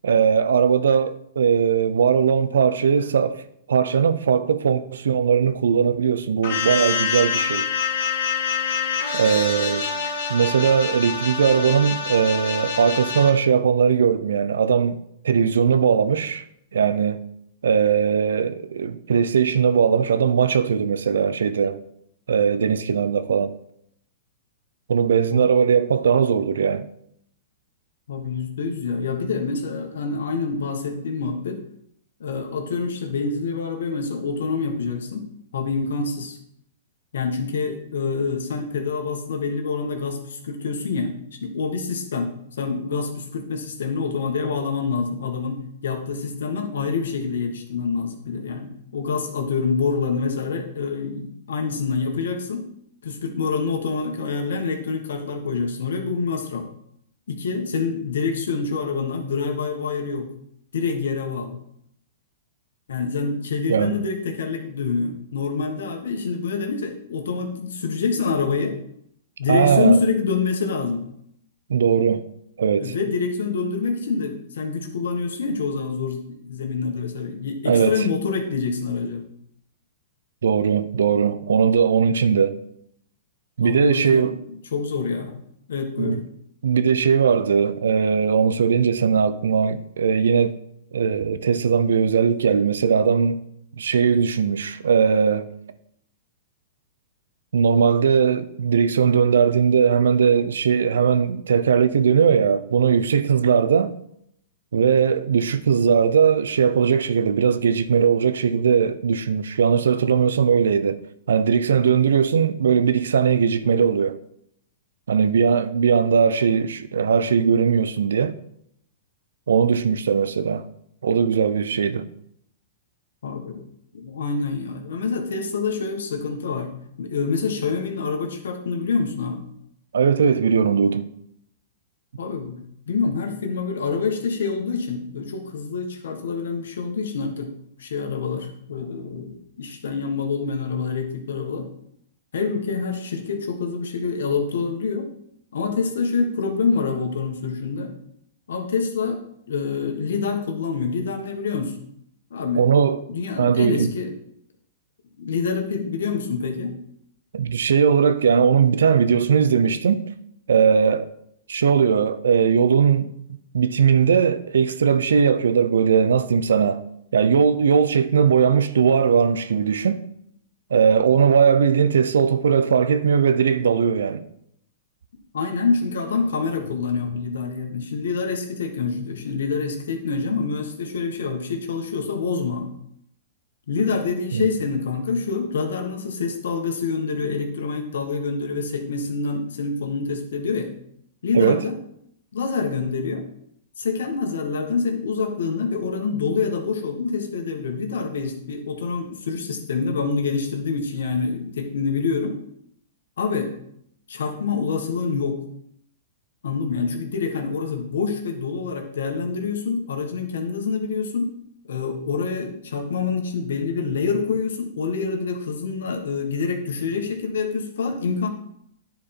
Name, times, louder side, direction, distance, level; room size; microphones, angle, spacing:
voice 1, 0.0-3.4 3.7-7.7 9.1-9.9 10.3-16.4 16.7-17.2 17.6-21.8 22.3-23.5 24.9-26.9 63.7-64.0 69.5-70.0 71.7-72.2 72.6-72.9 77.6-78.1 80.4-82.6 83.6-84.3 86.0-86.2 86.6-90.6 90.9-93.4 93.8-95.5 97.5-104.0 104.7-111.0 111.3-114.2 115.1-118.3 119.5-120.6 121.0-122.1 129.9-131.1 152.6-153.0 153.4-153.9 157.3-160.1 160.5-161.1 161.5-163.1 163.5-166.8 167.1-170.0 170.7-174.2 184.3-184.5 191.3-191.6, right 7 dB, 90° right, 0.6 m, -19 dB
sound 1, 6.4-13.3, left 6 dB, 65° left, 2.1 m, -26 dB
voice 2, 28.1-31.6 32.2-35.3 35.5-36.4 37.1-41.1 41.4-52.6 53.0-56.7 57.3-60.3 60.7-61.6 62.9-68.8 69.4-71.0 72.8-79.2 83.6-84.3 84.7-85.4 85.7-86.2 123.2-123.6 123.9-126.7 127.0-129.4 132.2-137.5 137.8-141.7 142.3-145.1 145.5-147.9 148.5-149.2 149.5-151.8 152.3-152.8 153.1-154.1 155.2-156.8 175.3-182.7 183.7-190.7 191.2-191.7 192.3-193.2 193.8-202.4 203.2-203.5 204.1-205.4 206.4-211.3 211.7-218.3, left 5 dB, 85° left, 1.4 m, -26 dB
10.0 x 4.7 x 4.3 m
hypercardioid pair, 140°, 0 cm